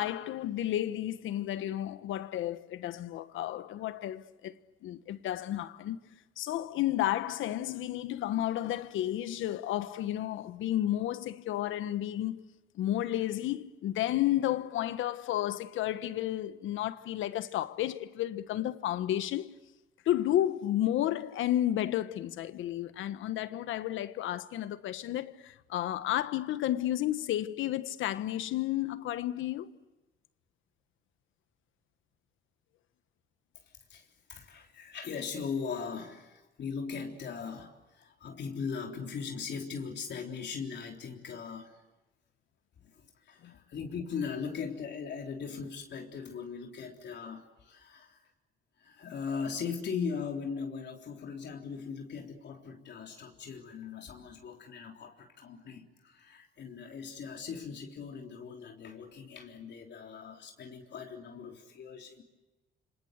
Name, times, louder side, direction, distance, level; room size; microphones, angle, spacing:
voice 1, 0.0-4.5 4.8-6.0 6.4-12.4 12.7-19.5 20.0-29.7 43.4-43.5, left 13 dB, 85° left, 1.3 m, -32 dB
voice 2, 33.9-41.8 42.8-48.2 48.8-62.2, left 6 dB, 60° left, 3.6 m, -39 dB
28.0 x 26.5 x 8.1 m
cardioid pair, 90°, 20 cm